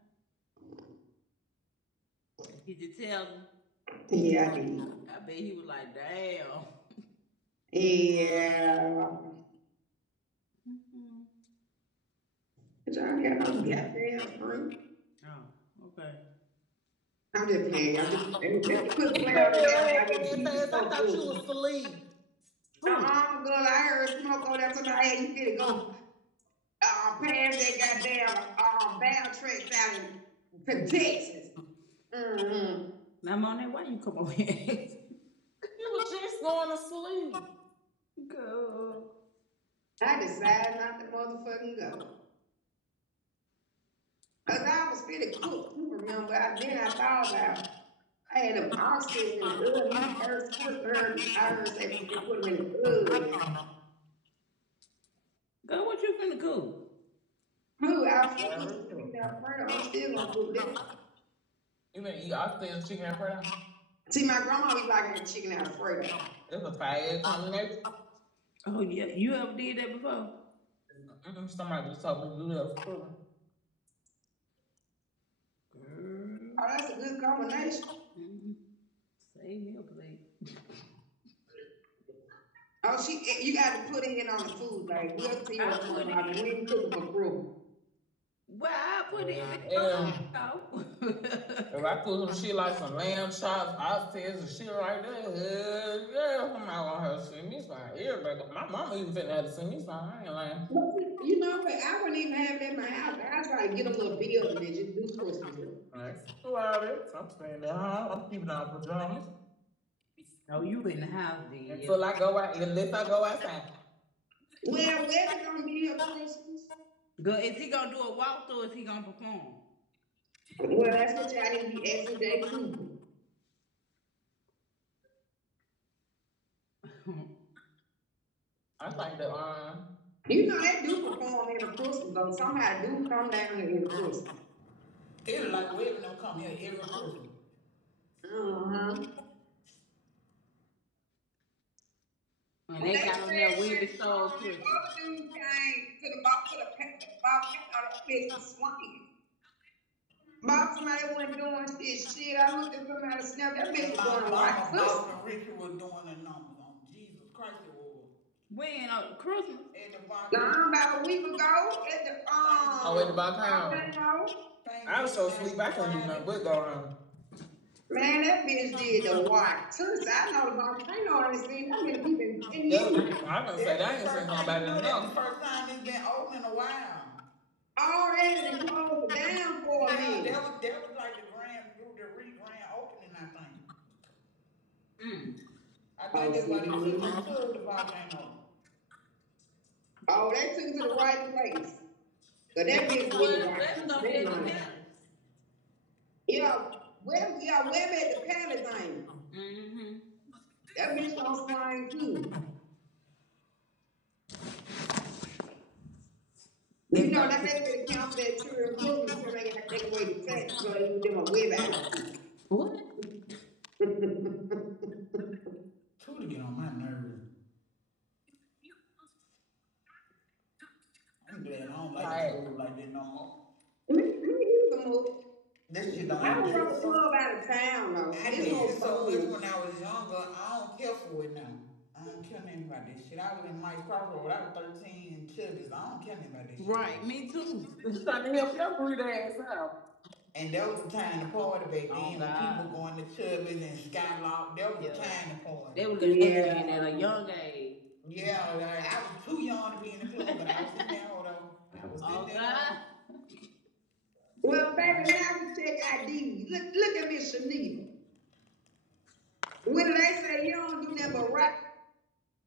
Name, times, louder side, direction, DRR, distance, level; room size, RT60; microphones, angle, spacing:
voice 1, 2.5-3.5 4.4-4.6 4.9-6.7 7.0-7.1 8.1-8.7 10.7-11.3 13.4-13.6 14.2-14.3 15.2-15.5 15.8-16.2 17.9-19.0 19.5-19.9 21.3-21.4 22.8-23.1 25.6-25.8 27.5-28.1 29.6-29.8 30.7-30.9 33.2-35.0 35.6-35.7 37.3-37.4 38.2-39.1 45.4-45.5 46.1-46.2 46.6-47.3 49.1-49.6 49.9-51.5 51.9-52.5 52.8-53.7 55.6-56.7 58.4-58.5 59.2-59.3 59.7-59.9 60.2-60.9 63.4-63.6 66.0-66.3 67.2-67.4 68.6-70.3 72.8-72.9 75.7-76.6 77.9-78.6 79.4-80.9 83.7-83.8 84.4-84.5 84.9-86.8 88.5-91.7 92.6-92.8 103.9-104.1 105.4-105.5 106.3-106.4 110.5-112.2 114.8-115.1 116.0-116.2 117.2-119.6 120.9-121.3 121.8-121.9 122.4-122.6 126.8-127.3 128.8-129.0 130.9-131.2 131.6-131.9 133.3-133.4 133.9-134.4 136.8-137.0 142.7-145.0 146.5-146.6 147.4-147.6 148.3-148.4 151.2-151.3 152.0-152.1 152.5-152.6 153.9-154.0 158.5-159.6 167.3-167.5 168.7-169.5 171.7-171.9 172.4-173.4 174.3-174.5 174.8-174.9 175.5-175.6 178.2-178.6 179.1-179.4 179.9-180.1 185.0-185.4 186.7-187.4 190.8-191.1 192.7-194.9 198.7-200.0 202.0-202.4 204.3-205.6 205.8-206.0 206.4-206.5 206.9-208.2 208.8-210.7 211.6-212.8 213.3-213.4 236.6-238.5 241.9-242.8 244.8-245.2 245.8-247.8 248.2-248.3 248.9-249.0 250.0-251.0 252.0-252.8 253.1-253.5 255.1-255.2 255.8-256.0, left 3 dB, 60° left, 6 dB, 2.1 m, -36 dB
voice 2, 3.9-4.9 7.7-9.3 12.9-14.7 17.3-21.2 22.9-25.8 26.8-30.1 30.7-31.4 32.1-32.8 40.0-42.0 44.5-47.6 48.3-53.4 57.8-60.6 64.1-66.2 71.0-71.1 76.6-77.8 81.5-81.6 82.8-87.3 100.7-105.7 114.6-116.3 120.6-122.9 130.2-134.1 138.2-139.0 142.8-144.4 144.6-146.9 147.2-148.2 148.6-149.0 150.4-154.9 160.3-163.1 163.4-164.3 167.9-173.0 177.8-180.3 186.1-187.1 190.1-191.6 192.6-194.5 196.3-196.6 197.0-199.0 200.8-202.3 206.9-211.8 213.8-215.2 223.9-225.1 226.2-229.3 232.1-232.2 246.0-247.0 254.4-257.8 259.7-261.5, right 3 dB, 50° right, 4 dB, 5.9 m, -30 dB
voice 3, 19.1-21.9 35.8-37.4 58.4-59.1 61.9-63.4 66.5-67.7 71.2-73.1 89.2-90.2 91.7-100.6 105.9-106.1 106.4-109.2 111.7-113.6 120.5-120.6 128.8-129.8 162.8-163.9 164.9-166.9 172.7-175.1 200.7-200.8 219.9-220.0 220.6-220.7 221.3-221.4 222.0-222.4 225.9-226.5 228.2-228.6 238.1-239.7 251.7-251.9 255.1-255.2, equal, ahead, 1 dB, 3.3 m, -33 dB
voice 4, 134.6-137.1 139.7-139.8 150.2-150.4 153.7-158.1 159.7-160.8 161.7-161.9 162.4-163.2 164.7-165.5 165.7-166.3 173.4-177.1 179.8-183.6 186.0-188.3 192.2-192.3 216.0-217.2 221.2-223.3 225.7-226.9 227.4-227.5 228.1-231.6 231.9-236.7 240.3-245.8 248.0-252.7 254.8-255.0 255.5-255.6 260.1-260.3 260.9-261.2, left 2 dB, 40° left, 5 dB, 7.5 m, -37 dB
21.5 x 21.0 x 8.7 m, 0.79 s
head